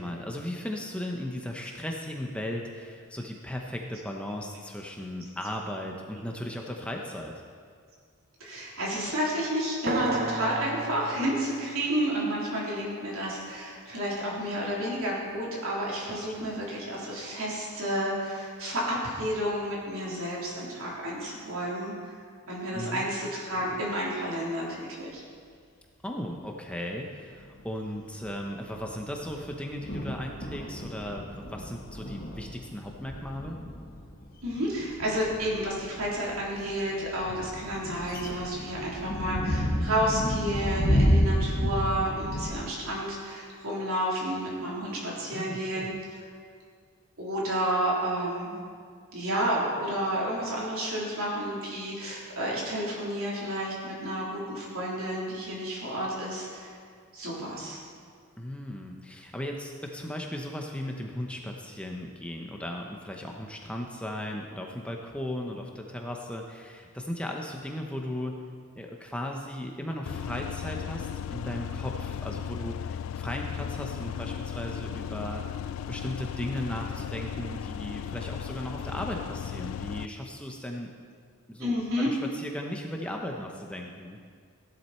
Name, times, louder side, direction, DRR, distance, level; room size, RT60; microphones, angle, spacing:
voice 1, 0.0-7.4 16.1-16.3 22.7-23.0 26.0-33.6 45.3-45.9 58.4-68.4 68.7-75.4 75.9-80.9 81.5-84.2, left 1 dB, 5° left, 1 dB, 0.8 m, -36 dB
voice 2, 8.4-22.2 22.5-25.2 34.4-45.9 47.2-48.5 49.1-56.7 57.1-57.8 81.6-82.1, equal, 75° right, -5 dB, 3.6 m, -31 dB
sound 1, 9.9-13.8, right 2 dB, 40° right, 1.0 m, -34 dB
sound 2, 27.4-27.6 28.1-28.3 28.7-42.5, equal, 40° left, 1.5 m, -31 dB
sound 3, 70.1-80.1, left 8 dB, 70° left, 0.3 m, -36 dB
16.0 x 11.0 x 4.3 m, 2.1 s
head